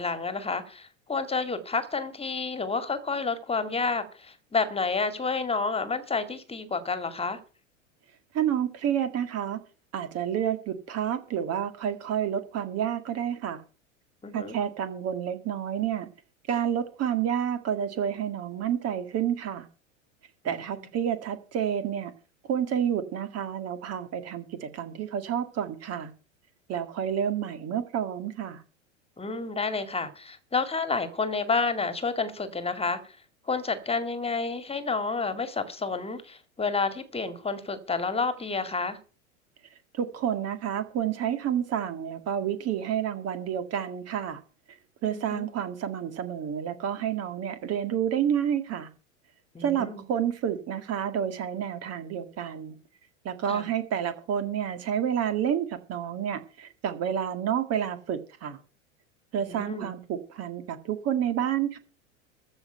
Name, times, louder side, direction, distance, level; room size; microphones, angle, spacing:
voice 1, 0.0-7.4 14.2-14.6 20.5-20.6 29.2-33.0 33.5-39.0 45.1-45.5 49.5-50.0 53.5-53.7 59.4-59.9, left 4 dB, 15° left, 2.1 m, -30 dB
voice 2, 8.3-9.6 9.9-13.6 14.3-16.1 16.5-19.7 20.4-22.1 22.4-26.1 26.7-28.6 39.9-44.4 45.0-48.9 49.6-52.8 53.3-58.6 59.3-61.8, right 9 dB, 40° right, 1.8 m, -29 dB
14.5 x 5.7 x 8.8 m
hypercardioid pair, 95°, 40 cm